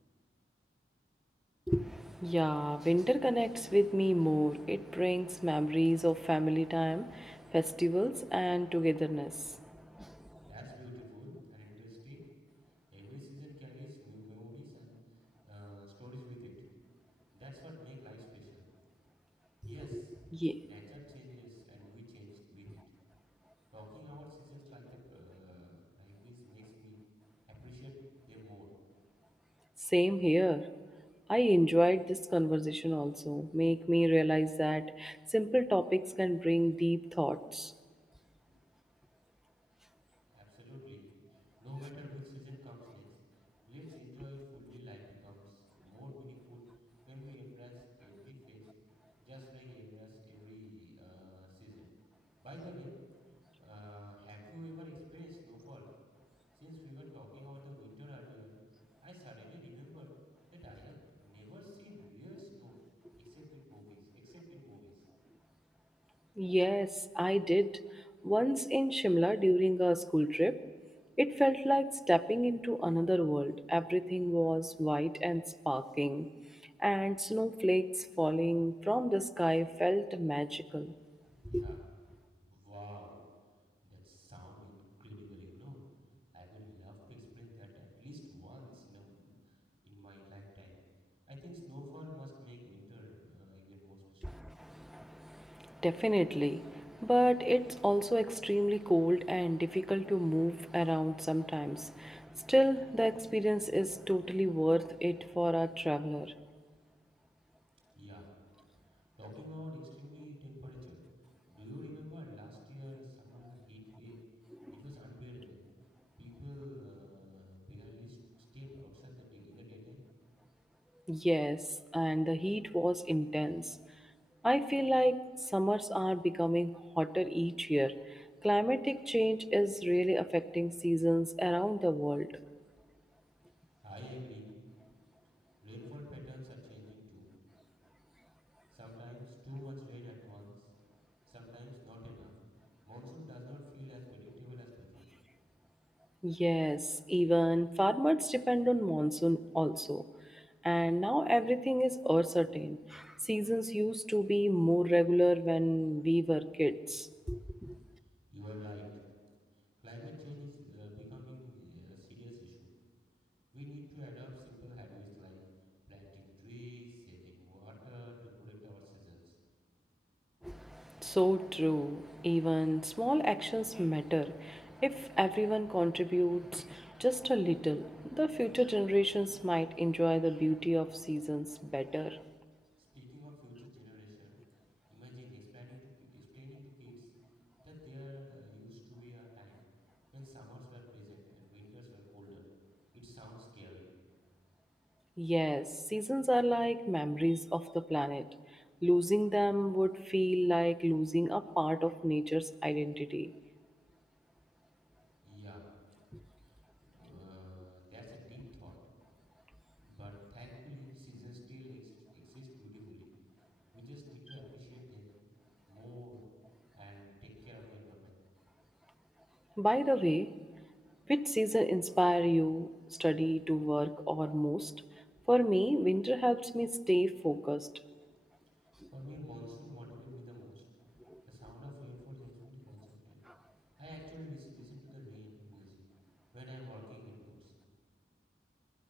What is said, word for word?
Yeah, winter connects with me more. It brings memories of family time, festivals, and togetherness. That's beautiful and interesting. Every season carries new memories and uh, stories with it. That's what makes life special. Yes, Yeah. nature changes and we change with it. Talking about seasons like a uh, like this makes me appreciate them more. Same here. I enjoyed this conversation also. Make me realize that simple topics can bring deep thoughts. Absolutely. No matter which season comes next, let's enjoy it fully. Life becomes more meaningful when we embrace every phase, just like embrace every uh, season. By the way, uh, have you ever experienced snowfall? Since we were talking about the winter earlier, I suddenly remembered that I have never seen real snow except in movies, except in movies. Yes, I did. Once in Shimla during a school trip, it felt like stepping into another world. Everything was white and sparkling, and snowflakes falling from the sky felt magical. Wow, that sound incredible, you know. I would love to experience that at least once in a in my lifetime. I think snowfall must make winter uh, even more special. Definitely. But it's also extremely cold and difficult to move around sometimes. Still, the experience is totally worth it for a traveler. Yeah, talking about extremely temperature. Do you remember last year summer heat wave? It was unbearable. People uh, barely st- stepped outside the day in the daytime. Yes, and the heat was intense. I feel like summers are becoming hotter each year. Climatic change is really affecting seasons around the world. I agree. Rainfall patterns are changing too. Sometimes too much rain at once, sometimes not enough. Monsoon does not feel as predictable as before. Yes, even farmers depend on monsoon also. And now everything is uncertain. Seasons used to be more regular when we were kids. You are right. Climate change is uh, becoming a serious issue. We need to adopt simple habits like planting trees, saving water to protect our seasons. So true. Even small actions matter. If everyone contributes just a little, the future generations might enjoy the beauty of seasons better. Speaking of future generation, imagine explaining to ki- explaining to kids that there uh, used to be a time when summers were pleasant and winters were colder. It sounds scary. Yes, seasons are like memories of the planet. Losing them would feel like losing a part of nature's identity. Yeah, uh, that's a deep thought. But thankfully, seasons still ex- exist beautifully. We just need to appreciate them more and take care of the environment. By the way, which season inspire you study to work or most? For me, winter helps me stay focused. For me, monsoon motivates me the most. The sound of rainfall helps me to concentrate. I actually lis- listen to the rain music when I am working indoors.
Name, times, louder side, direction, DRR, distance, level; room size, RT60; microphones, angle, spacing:
voice 1, 1.7-10.4 19.9-20.0 20.3-20.6 29.9-30.6 31.3-37.7 66.4-67.7 68.2-70.6 71.2-76.3 76.8-80.9 81.5-81.6 94.2-106.3 114.6-114.7 121.1-121.6 121.9-123.8 124.4-132.3 146.2-150.0 150.3-157.8 170.4-182.2 195.2-198.2 198.8-203.3 219.6-220.3 221.1-224.7 225.3-227.7 231.1-231.2, equal, ahead, 11 dB, 0.8 m, -30 dB
voice 2, 10.4-12.2 12.9-15.0 15.4-16.5 17.3-18.7 19.7-20.1 20.6-22.8 23.7-27.0 27.5-28.7 40.3-43.1 43.7-46.6 47.1-48.7 49.2-51.9 52.4-52.9 53.6-55.9 56.5-58.5 59.0-60.1 60.5-62.8 63.2-65.1 81.2-81.8 82.5-83.2 83.8-85.8 86.3-89.5 89.8-90.8 91.3-94.2 108.0-108.2 108.9-111.0 111.5-114.2 114.7-115.6 116.2-118.2 118.5-120.0 133.8-134.5 135.2-137.3 138.7-140.7 141.3-142.3 142.8-145.1 148.2-148.3 158.3-159.0 159.8-162.7 163.5-165.4 165.9-169.4 182.9-184.4 184.9-187.1 187.6-189.6 190.1-192.4 192.9-193.9 205.2-205.6 206.4-206.6 207.0-208.7 209.8-213.1 213.7-215.1 215.7-216.3 216.7-218.1 225.0-225.3 228.0-228.1 228.8-230.6 231.3-233.2 233.8-235.8 236.3-237.5, left 1 dB, 30° right, 1 dB, 7.8 m, -51 dB
28.0 x 27.0 x 6.8 m, 1.5 s
head